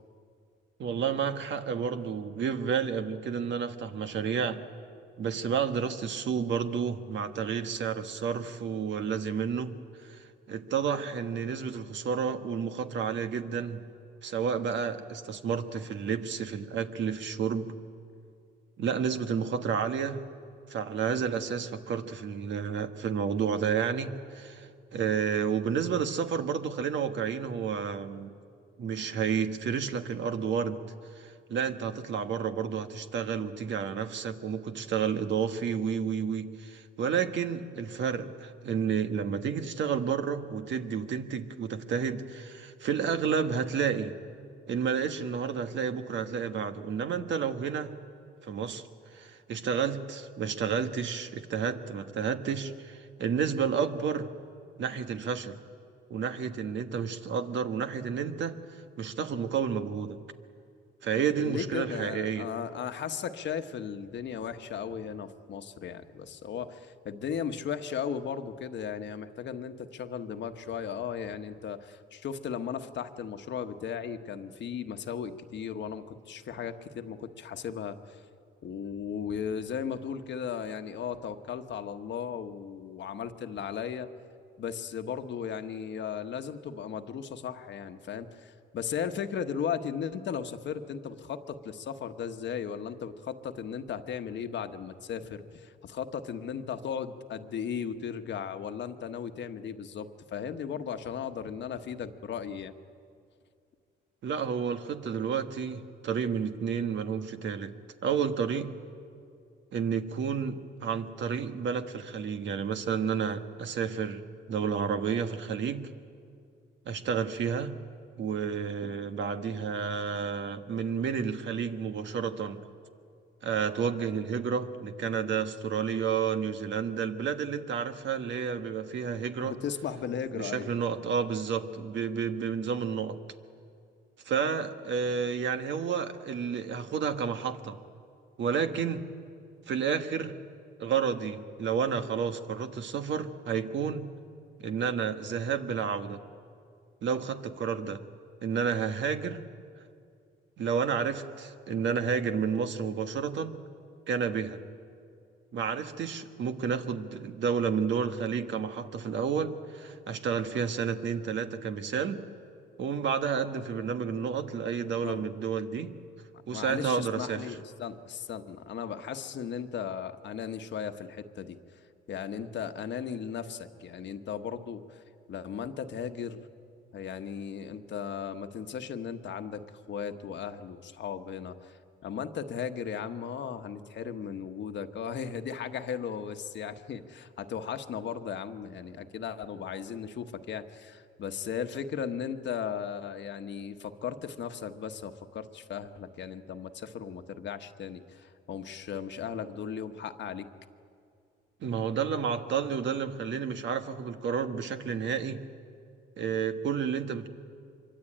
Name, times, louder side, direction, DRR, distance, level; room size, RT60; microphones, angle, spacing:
voice 1, 0.8-4.6 5.2-9.7 10.0-13.9 14.2-17.7 18.8-20.2 20.7-28.3 28.8-30.8 31.1-44.2 44.7-48.0 48.4-48.9 49.1-54.3 54.8-55.6 56.1-60.2 61.0-62.5 104.2-107.7 108.0-108.7 109.7-114.2 114.5-115.9 116.8-117.8 118.2-122.6 123.4-129.6 130.3-133.2 134.2-137.8 138.4-139.1 139.7-140.4 140.8-144.1 144.6-146.2 147.0-148.0 148.4-149.4 150.6-153.6 154.1-154.6 155.5-162.2 162.8-166.0 166.5-167.6 201.6-205.4 206.2-207.3, right 7 dB, 65° right, 7 dB, 1.5 m, -31 dB
voice 2, 61.4-78.2 78.6-84.1 84.6-102.7 129.4-130.7 165.0-165.2 166.5-171.6 172.1-175.0 175.3-176.4 176.9-179.6 179.9-200.5, left 7 dB, 65° left, 8 dB, 1.3 m, -36 dB
24.5 x 23.5 x 8.9 m, 2.3 s
cardioid pair, 90°, 20 cm